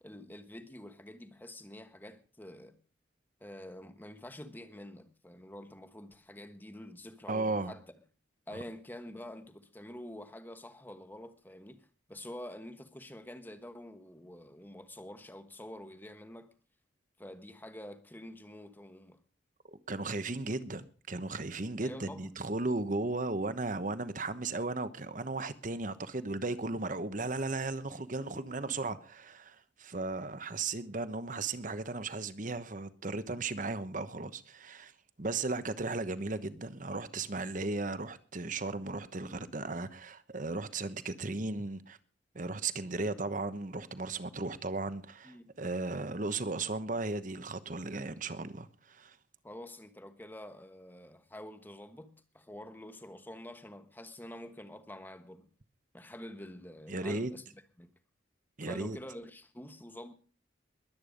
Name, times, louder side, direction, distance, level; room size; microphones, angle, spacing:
voice 1, 0.0-2.8 3.4-7.8 8.5-16.5 17.2-19.2 21.8-22.3 27.9-28.8 45.2-45.5 49.4-55.5 55.9-57.4 57.8-57.9 58.6-60.1, left 1 dB, 10° left, 1.2 m, -47 dB
voice 2, 7.3-7.7 19.7-34.9 35.2-42.0 42.3-49.2 56.9-57.3 58.6-59.0, right 3 dB, 45° right, 1.1 m, -36 dB
21.5 x 9.0 x 5.2 m
head